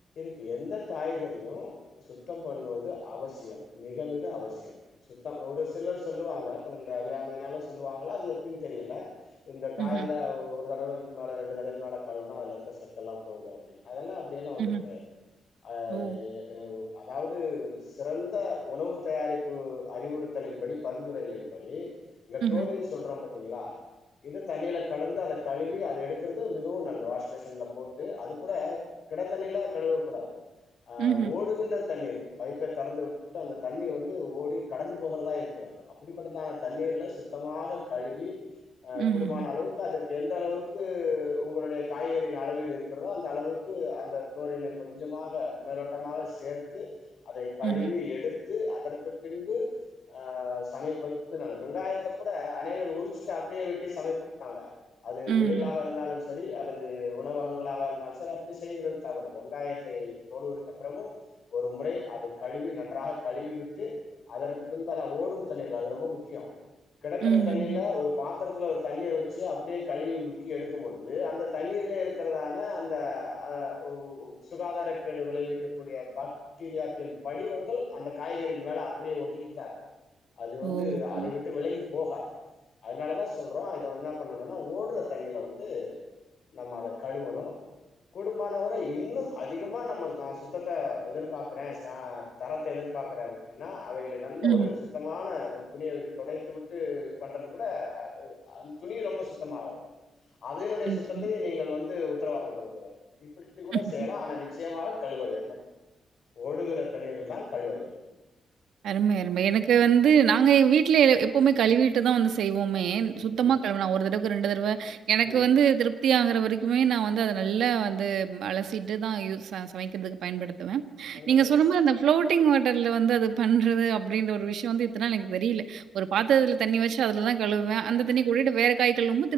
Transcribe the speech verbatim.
இருக்கு. எந்த காய்கறியும் சுத்தம் பண்ணுவது அவசியம், மிக மிக அவசியம். சுத்தம் ஒரு சிலர் சொல்லுவாங்க, இந்த வேலைனால சொல்லுவாங்களா அது எப்படின்னு தெரியல, இந்த காயில ஒரு தடவைக்கு மேலே ரெண்டு தடவைக்கு மேலே கழுவினா அதில் இருக்க சத்தெல்லாம் போகும் அப்படின்னு. அதெல்லாம் அப்படியெல்லாம் வந்து அதாவது சிறந்த உணவு தயாரிப்பு அறிவுறுத்தலின்படி பரிந்துரைகளின்படி கட்டோரின்னு சொல்கிறோம் பார்த்தீங்களா, இது தண்ணியில் கலந்து அதை கழுவி அதை எடுக்கிறது மிகவும் நல்ல. வாஷ் மிஷினில் போட்டு அது கூட கிட தண்ணியில் கழுவக்கூடாது, ஓடுகின்ற தண்ணீர் பைப்பை திறந்து விட்டு அந்த தண்ணி வந்து ஓடி கடந்து போகிறதா இருக்கு. அப்படிப்பட்டதான தண்ணீரில் சுத்தமாக கழுவி கூடுமான அளவுக்கு அதற்கு எந்த அளவுக்கு உங்களுடைய காய்கறியின் அளவில் இருக்கிறதோ அந்த அளவுக்கு அந்த குளோரினை கொஞ்சமாக மேலோட்டமாக சேர்த்து அதை கழுவி எடுத்து அதற்கு பின்பு சமைப்பதற்கு நல்ல. வெங்காயத்தை கூட அனைவரும் உரிச்சுட்டு அப்படியே வெட்டி சமைப்பாங்க. அது வீடாக இருந்தாலும் சரி அல்லது உணவகங்களாக இருந்தாலும் சரி அப்படி செய்கிறது தவறு. வெங்காயத்தை தோடுவதற்கு அப்புறமும் ஒரு முறை அதை கழுவி நன்றாக கழுவி விட்டு அதற்கு பின்பு அதை ஓடும் தண்ணீர், அது ரொம்ப முக்கியம். கிடக்கிற தண்ணியில ஒரு பாத்திரத்துல ஒரு தண்ணியை வச்சு அப்படியே கழுவி முக்கி எடுக்கும்போது அந்த தண்ணீரிலே இருக்கிறதான அந்த சுகாதார கேடு விளைவிக்கக்கூடிய பாக்டீரியாக்களின் படிவங்கள் அந்த காய்கறி மேல அப்படியே ஒட்டிக்கிட்டாங்க. அது வந்து அதை விட்டு விலகி போகாது. அதனாலதான் சொல்றோம், அதை என்ன பண்ணணும்னா ஓடுற தண்ணியில வந்து நம்ம அதை கழுவணும். குடும்பமானவரை இன்னும் அதிகமா நம்ம நான் சுத்தத்தை எதிர்பார்க்கிறேன், தரத்தை எதிர்பார்க்கிறேன் அப்படின்னா அவைகளை நல்ல ஒரு சுத்தமான துணியை துடைத்து விட்டு பண்றது கூட அந்த துணி ரொம்ப சுத்தமாகும். அதனுடைய சுத்தத்தை நீங்கள் வந்து உத்தரவாதம் கொடுக்கணும். இப்படி கூட செய்யலாம். ஆனால் நிச்சயமாக கழுவ வேண்டும். ஓடுகிற தண்ணீர் தான் கழுவது. அருமை, அருமை. எனக்கு வந்து நாங்க வீட்ல எப்பவுமே கழுவிட்டு தான் வந்து செய்வோமே. சுத்தமா கழுவ நான் ஒரு தடவைக்கு ரெண்டு தடவ எனக்கு வந்து திருப்தி ஆகுற வரைக்குமே நான் வந்து அத நல்லா வந்து அலசிட்டு தான் யூஸ் ச சமைக்கிறதுக்கு பயன்படுத்துவேன். நீங்க சொன்ன மாரி அந்த ஃப்ளோட்டிங் வாட்டர்ல வந்து அது பண்றது அப்படின்ற ஒரு விஷயம் வந்து இத்தன நாள் எனக்கு தெரியல. ஒரு பாத்திரத்தில தண்ணி வச்சு அதில தான் கழுவுவேன். அந்த தண்ணி கூட்டிட்டு வேற காய் கழுவும்போது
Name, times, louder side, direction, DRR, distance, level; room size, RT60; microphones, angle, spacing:
voice 1, 0.2-4.8 5.1-9.1 9.5-15.0 15.6-21.9 22.3-23.7 24.2-28.8 29.1-30.3 30.9-35.7 36.0-38.4 38.8-46.9 47.3-49.7 50.1-54.7 55.0-61.1 61.5-64.0 64.3-66.5 67.0-79.7 80.4-82.3 82.8-86.0 86.5-87.6 88.1-99.8 100.4-102.9 103.2-105.6 106.4-107.9 113.1-113.6 115.2-115.4 121.2-121.5 124.4-124.5 127.8-128.1, left 4 dB, 60° left, 1 dB, 5.6 m, -34 dB
voice 2, 9.8-10.1 14.6-14.8 15.9-16.2 22.4-22.7 31.0-31.3 38.9-39.5 47.6-47.9 55.3-55.7 67.2-67.8 80.6-81.3 94.4-94.7 100.9-101.3 103.7-103.8 108.8-129.3, right 8 dB, 85° right, 9 dB, 1.6 m, -24 dB
28.0 x 27.0 x 5.9 m, 1.0 s
cardioid pair, 130°, 0 cm